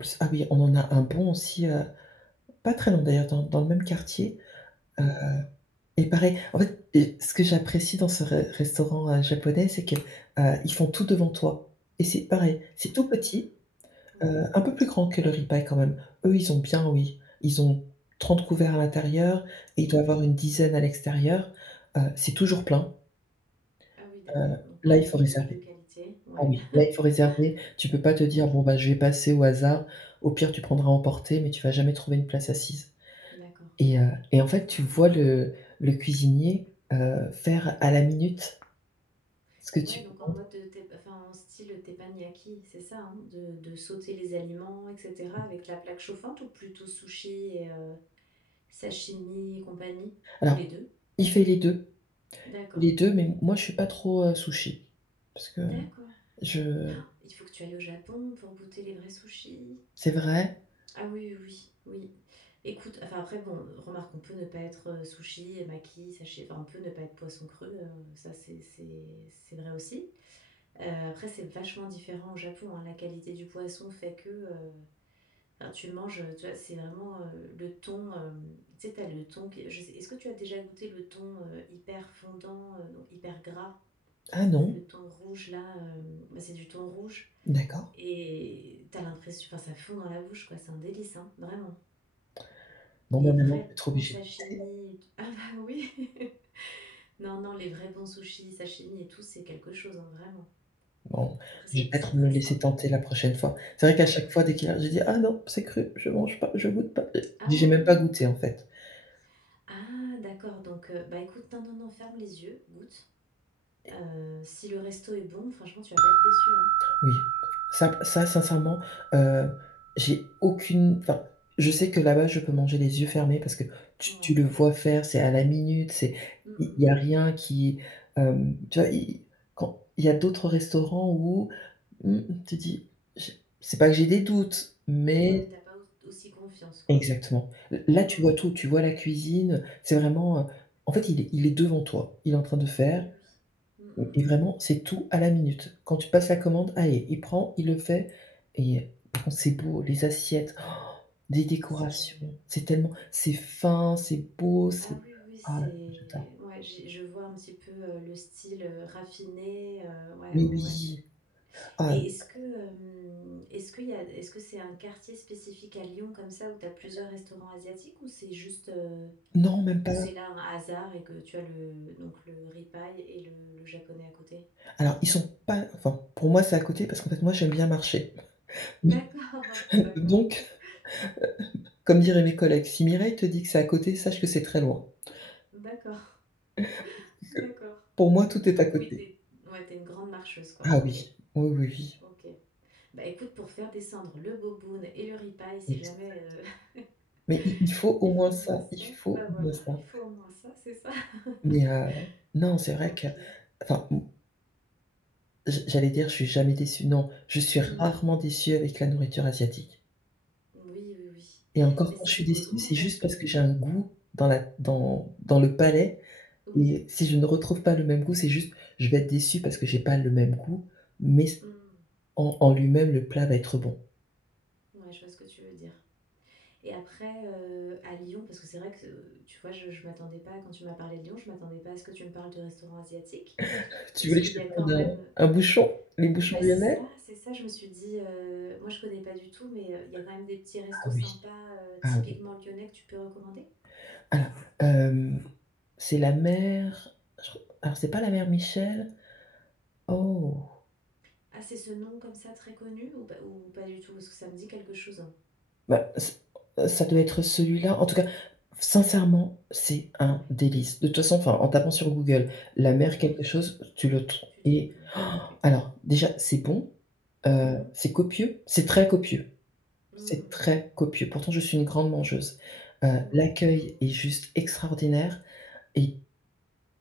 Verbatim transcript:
S ah oui, on en a un bon aussi, heu, pas très loin d'ailleurs, dans dans le même quartier, heu et pareil, en fait et ce que j'apprécie dans ce re restaurant, heu, japonais, c'est que, heu, ils font tout devant toi et c'est pareil, c'est tout petit, heu, un peu plus grand que le Ripaille quand même. Eux, ils ont bien oui, ils ont trente couverts à l'intérieur et il doit y avoir une dizaine à l'extérieur, heu, c'est toujours plein. Ah oui, Heu, d'accord, donc là, il faut cuisine de réserver. qualité, Ah ouais. oui, là, il faut réserver. Tu peux pas te dire: «Bon, bah, je vais passer au hasard». Au pire, tu prendras à emporter, mais tu vas jamais trouver une place assise D'accord. et heu et en fait, tu vois le le cuisinier, heu, faire à la minute ce que Ouais, tu donc en commandes. mode, heu, tep enfin, en style teppanyaki, c'est ça, hein? De de sauter les aliments et cetera avec la plaque chauffante ou plutôt sushi et heu, sashimi et compagnie? Ou Alors, les deux? il fait les deux. D'accord. Les deux, mais moi, je suis pas trop, heu, sushi parce que D'accord. je Il faut que tu ailles au Japon pour goûter les vrais sushis. C'est vrai? Ah oui, oui, oui, oui. Écoute, enfin après bon, remarque, on peut ne pas être, heu, sushi et maki, sachi enfin, on peut ne pas être poisson cru, heu, ça c'est c'est c'est vrai aussi. Heu, après c'est vachement différent au Japon, hein. La qualité du poisson fait que, heu, enfin tu manges, heu, tu vois, c'est vraiment, heu, le thon, hem, tu sais, tu as le thon qui je sais est-ce que tu as déjà goûté le thon, heu, hyper fondant, heu, donc hyper gras? Ah non? Le thon rouge là, hem, bah, c'est du thon rouge D'accord. et tu as l'impression enfin ça fond dans la bouche quoi, c'est un délice, hein, vraiment. Bon, Les bah, maintenant, je vrais vais être bons obligée de goûter. sashimi et t ah bah oui! Non, non, les vrais bons sushis, sashimi et tout, c'est quelque chose, hein, vraiment. Bon, Après je vais c'est c'est peut-être me laisser restreint. tenter la prochaine fois. C'est vrai qu'à chaque fois, dès qu'il a je dis: «Ah non, c'est cru, je mange pas, je goûte pas». Heu, j'ai même pas Ah! goûté, en fait. Ah d'accord, donc heu, bah, écoute, non, non, non, ferme les yeux, goûte. Heu, si le resto est bon, franchement, tu vas pas être déçu, hein. Oui, ça ça sincèrement, heu, j'ai aucune enfin, je sais que là-bas, je peux manger les yeux fermés parce que tu tu Ouais. le vois faire, c'est à la minute, c'est Mmh il il mh. y a rien qui, hem, tu vois, i quand il y a d'autres restaurants où, mmh, tu dis: «J'ai» c'est pas que j'ai des doutes, mais Ouais, tu as pas au aussi confiance, quoi. Exactement. L là, tu vois Ouais. tout, tu vois la cuisine, c'est vraiment, heu, en fait, il est il est devant toi. Il est en train de faire Et oui. Mmh et mh. et vraiment, c'est tout à la minute. Quand tu passes la commande, allez, il prend, il le fait et par contre, c'est beau, les assiettes, des C'est décorations, génial. c'est tellement c'est fin, c'est beau, Ah c'est oui, oui, ah là, j'adore. c'est ouais, j'ai je vois un petit peu, heu, le style, heu, raffiné, heu, ouais, Mais ouais, ouais. oui! Ah Et est-ce que, hem, est-ce qu'il y a est-ce que c'est un quartier spécifique à Lyon comme ça où tu as plusieurs restaurants asiatiques ou c'est juste, heu, Non, même ou pas. c'est là un hasard et que tu as le donc le Ripaille et le le japonais à côté? Alors, ils sont pas enfin, pour moi, c'est à côté parce qu'en fait, moi, j'aime bien marcher. Mais D'accord, d'accord. donc comme diraient mes collègues: «Si Mireille te dit que c'est à côté, sache que c'est très loin». D'accord. D'accord. Pour moi, tout est à Donc oui, tu côté. es ouais, tu es une grande marcheuse, quoi. Ah OK. oui, oui, oui, oui. OK. Bah, écoute, pour faire descendre le boboon et le ripaille, si jamais, Exact. heu, Mais il il faut au moins ça, il effectivement, faut bah, au moins voilà, ça. il faut au moins ça, c'est ça. Mais heu, non, c'est vrai que OK. enfin, mmh j j'allais dire: «Je suis jamais déçue», non, je suis Mmh. rarement déçue avec la nourriture asiatique. Oui, oui, oui. Et encore Mais quand je c'est suis déçue, drôle, hein, c'est parce juste parce que que j'ai un goût dans la dans dans le palais oui. et si je ne retrouve pas le même goût, c'est juste je vais être déçue parce que j'ai pas le même goût, mais c Mmh. en en lui-même, le plat va être bon. Ouais, je vois ce que tu veux dire. Et après, heu, à Lyon, parce que c'est vrai que, heu, tu vois, je je m'attendais pas quand tu m'as parlé de Lyon, je m'attendais pas à ce que tu me parles de restaurants asiatiques. Tu Est-ce voulais que qu'il je y te a quand parle d'un même un bouchon? Les bouchons bah, c'est ça, lyonnais? c'est ça, je me suis dit, heu, moi je connais pas du tout, mais heu, il y a quand même des petits Ah restos oui, sympas, heu, ah oui. typiquement lyonnais que tu peux recommander? Alors, hem, c'est la mère je crois alors c'est pas la mère Michel. Oh! Ah, c'est ce nom comme ça très connu ou pas ou pas du tout? Parce que ça me dit quelque chose, hein. Bah, ç heu, ça doit être celui-là. En tout cas, sincèrement, c'est un Ouais. délice. De toute façon, enfin, en tapant sur Google, la mère quelque Oui, chose, tu le trou tu et trouves. OK. alors déjà, c'est bon, heu, Mmh. c'est copieux, c'est très copieux. C'est Mmh. très copieux. Pourtant, je suis une grande mangeuse. Heu, Ouais. l'accueil est juste extraordinaire et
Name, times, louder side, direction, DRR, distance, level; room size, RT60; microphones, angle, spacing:
voice 1, 0.0-1.9 2.6-4.7 5.0-5.4 6.0-11.5 12.0-13.4 14.2-16.0 16.2-17.1 17.4-17.8 18.2-22.9 24.3-24.6 24.8-25.4 26.4-33.4 33.8-36.6 36.9-38.5 39.7-40.3 50.4-50.6 51.2-51.8 52.3-52.5 52.8-54.7 55.4-55.8 56.4-57.0 60.0-60.5 84.3-84.7 87.5-87.8 93.1-94.1 101.1-109.0 117.0-117.2 117.7-119.5 120.0-121.2 121.6-129.2 129.6-129.7 130.0-131.7 132.0-132.8 133.2-133.3 133.6-135.4 136.9-140.6 140.9-143.0 144.0-148.3 148.5-148.8 149.2-151.0 151.3-154.8 155.4-155.7 160.3-161.0 161.5-162.0 169.3-170.1 174.8-178.0 178.5-178.9 179.7-180.4 180.8-181.5 181.9-184.8 185.1-185.3 186.6-186.8 188.0-188.8 190.6-191.0 191.4-191.9 197.3-199.8 201.4-202.1 202.3-203.4 203.7-204.0 205.5-209.6 211.5-213.9 214.2-216.2 216.5-220.6 221.0-221.3 222.2-223.7 233.4-234.3 234.5-234.9 235.2-235.7 236.0-236.8 240.7-241.1 241.8-242.0 243.8-245.2 245.8-246.8 247.2-248.9 249.9-250.5 255.7-256.1 256.6-258.3 258.6-263.5 263.8-264.2 264.4-266.6 267.2-269.2 270.3-275.9, equal, 20° left, 4 dB, 0.6 m, -25 dB
voice 2, 5.0-5.4 12.8-13.3 14.1-14.5 19.9-20.2 24.0-26.8 27.2-27.4 28.5-28.7 33.3-33.7 39.5-48.0 48.7-50.2 50.5-50.8 52.4-52.8 55.6-56.2 56.9-59.8 60.9-74.9 75.6-83.8 84.7-87.2 88.0-91.8 93.1-100.5 101.5-101.8 102.1-103.1 104.0-104.4 107.4-108.1 109.2-113.0 113.9-116.7 124.1-124.4 126.4-127.0 135.2-137.0 138.0-138.3 142.8-143.2 143.8-144.3 151.8-152.4 154.8-160.8 161.5-169.1 169.8-174.4 178.8-180.2 180.6-180.8 185.5-186.2 186.8-187.8 188.5-189.1 189.4-191.0 192.0-192.4 192.7-196.9 197.3-197.7 198.0-201.6 201.9-202.2 202.8-203.3 207.6-207.9 210.5-211.4 211.6-213.3 216.5-216.7 221.4-221.9 224.7-225.8 226.2-235.1 236.3-243.5 251.3-255.1 260.1-260.3 263.0-263.2 264.6-265.4 267.4-267.7 269.9-270.4 273.0-273.3 273.7-273.8, right 2 dB, 50° right, 0 dB, 1.1 m, -42 dB
sound 1, 116.0-119.1, right 15 dB, 30° right, 0.4 m, -24 dB
5.9 x 2.9 x 2.5 m, 0.36 s
head